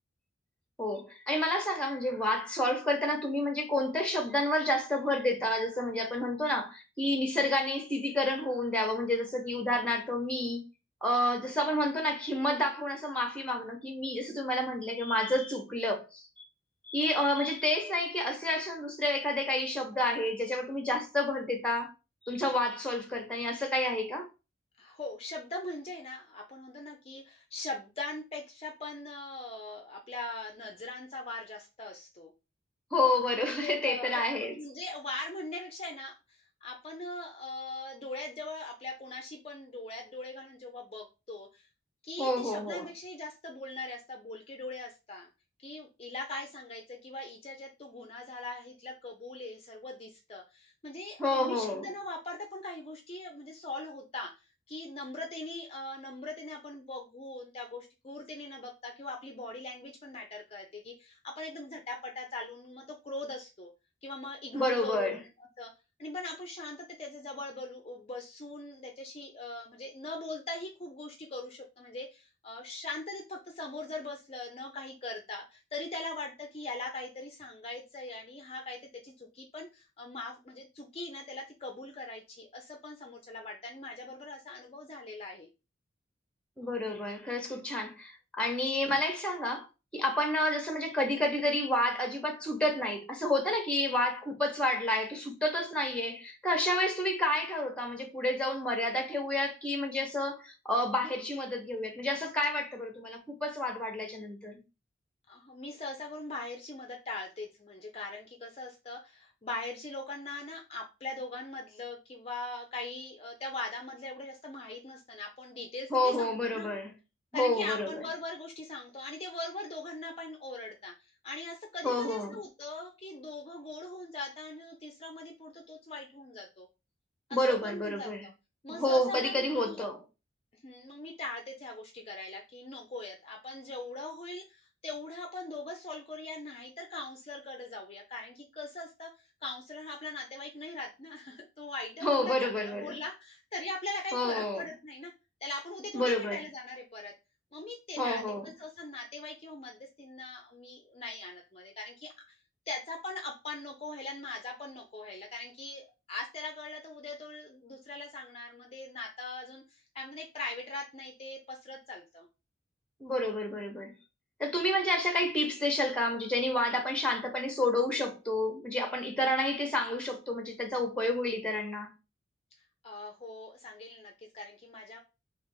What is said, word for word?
हो. आणि मला सांगा म्हणजे वाद सॉल्व्ह करताना तुम्ही म्हणजे कोणत्या शब्दांवर जास्त भर देता? जसं म्हणजे आपण म्हणतो ना, की निसर्गाने स्थितीकरण होऊन द्यावं. म्हणजे जसं की उदाहरणार्थ मी अ, जसं आपण म्हणतो ना, हिंमत दाखवून असं माफी मागणं, की मी जसं तुम्हाला म्हटलं, की माझं चुकलं, की अ, म्हणजे तेच नाही, की असे असून दुसरे एखादे काही शब्द आहेत, ज्याच्यावर तुम्ही जास्त भर देता, तुमचा वाद सॉल्व्ह करताना असं काही आहे का? हो, शब्द म्हणजे ना, आपण म्हणतो ना, की शब्दांपेक्षा पण अ, आपल्या नजरांचा वार जास्त असतो. हो, बरोबर. म्हणजे ते तर अ, आहेच. म्हणजे वार म्हणण्यापेक्षा आहे ना, आपण अ, डोळ्यात जेव्हा आपल्या कोणाशी पण डोळ्यात डोळे घालून जेव्हा बघतो, हो, की ते हो, हो. शब्दांपेक्षाही जास्त बोलणारे असतात, बोलके डोळे असतात, की हिला काय सांगायचं किंवा हिच्या ह्याच्यात तो गुन्हा झाला आहे, हिला कबूल आहे, हे सर्व दिसतं. म्हणजे हो, कमी हो. शब्द न वापरता पण काही गोष्टी म्हणजे सॉल्व्ह होता, की नम्रतेने अ, नम्रतेने आपण बघून त्या गोष्टी क्रूरतेने न बघता किंवा आपली बॉडी लँग्वेज पण मॅटर करते, की आपण एकदम झटापटा चालून मग तो क्रोध असतो किंवा मग इग्नोर बरोबर. करून असं आणि पण आपण शांततेत त्याच्या जवळ बोलू बसून त्याच्याशी अ, म्हणजे न बोलताही खूप गोष्टी करू शकतो. म्हणजे अ, शांततेत फक्त समोर जर बसलं, न काही करता, तरी त्याला वाटतं, की याला काहीतरी सांगायचंय आणि हा काहीतरी त्याची चुकी पण अ, माफ म्हणजे चुकी ना त्याला ती कबूल करायची, असं पण समोरच्याला वाटतं आणि माझ्याबरोबर असा अनुभव झालेला आहे. बरोबर. खरंच खूप छान. आणि मला एक सांगा, की आपण अ, जसं म्हणजे कधी-कधी तरी वाद अजिबात सुटत नाहीत. असं होतं ना, की वाद खूपच वाढलाय, तो सुटतच नाहीये. तर अशा वेळेस तुम्ही काय ठरवता? म्हणजे पुढे जाऊन मर्यादा ठेवूयात, की म्हणजे असं अ, बाहेरची मदत घेऊयात? म्हणजे असं काय वाटतं बरं तुम्हाला खूपच वाद वाढल्याच्या नंतर? अ, मी सहसा करून बाहेरची मदत टाळतेच. म्हणजे कारण की कसं असतं, बाहेरची लोकांना ना आपल्या दोघांमधलं किंवा काही अ, त्या वादामधलं एवढं जास्त माहीत नसतं ना. आपण डिटेल्स हो, थोडी हो. सांगतो ना. बरोबर. हो, कारण की आपण बरोबर. वर-वर गोष्टी सांगतो आणि ते वर-वर दोघांना पण ओरडता आणि असं हो, कधी-कधी असं हो. होतं, की दोघं गोड होऊन जातात आणि जो तिसरा मध्ये पडतो तोच वाईट होऊन जातो. असं बरोबर, पण होऊन बरोबर. जातं. मग हो, सहसा ना कधी-कधी मी होतं. हं, मग मी टाळतेच ह्या गोष्टी करायला, की नकोयत. आपण जेवढं होईल तेवढं आपण दोघंच सॉल्व्ह करूया, नाहीतर काउन्सिलरकडे जाऊया. कारण की कसं असतं, काउन्सिलर हा आपला नातेवाईक नाही राहत ना. तो वाईटं हो, बोलला, बरोबर, चांगलं बरोबर. बोलला, तरी आपल्याला काही फरक पडत हो, नाही ना. त्याला आपण उद्या थोडी बरोबर. भेटायला जाणार आहे परत. मग मी ते हो, टाळते. पण हो. सहसा नातेवाईक किंवा मध्यस्थींना मी नाही आणत मध्ये. कारण की आ त्याचा पण अपमान नको व्हायला आणि माझा पण नको व्हायला. कारण की आज त्याला कळलं, तर उद्या तो दुसऱ्याला सांगणार. मग ते नातं अजून त्यामध्ये एक प्रायव्हेट राहत नाही, ते पसरत चालतं. बरोबर, बरोबर. तर तुम्ही म्हणजे अशा काही टिप्स देशाल का? म्हणजे ज्याने वाद आपण शांतपणे सोडवू शकतो? म्हणजे आपण इतरांनाही ते सांगू शकतो, म्हणजे त्याचा उपयोग होईल इतरांना? अ, हो, सांगेल नक्कीच. कारण की माझ्या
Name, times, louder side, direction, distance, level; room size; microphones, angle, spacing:
voice 1, 0.8-10.6 11.0-16.4 16.9-21.9 22.2-24.3 32.9-34.6 42.2-42.9 51.2-51.9 64.5-65.2 86.6-89.7 89.9-104.6 115.9-116.9 117.3-118.0 121.8-122.4 127.3-128.3 128.7-130.0 142.0-142.9 144.1-144.6 145.9-146.4 148.0-148.4 163.0-163.9 164.4-171.9, left 1 dB, 5° left, 0.9 m, -30 dB
voice 2, 24.8-32.3 33.6-41.7 42.0-45.3 45.6-54.3 54.7-63.7 64.0-65.7 66.0-85.5 105.3-116.7 117.3-126.7 127.3-128.3 128.6-129.8 130.6-145.1 145.4-147.1 147.5-152.4 152.7-162.3 172.8-175.0, left 2 dB, 30° left, 0.5 m, -41 dB
3.3 x 2.9 x 4.7 m
head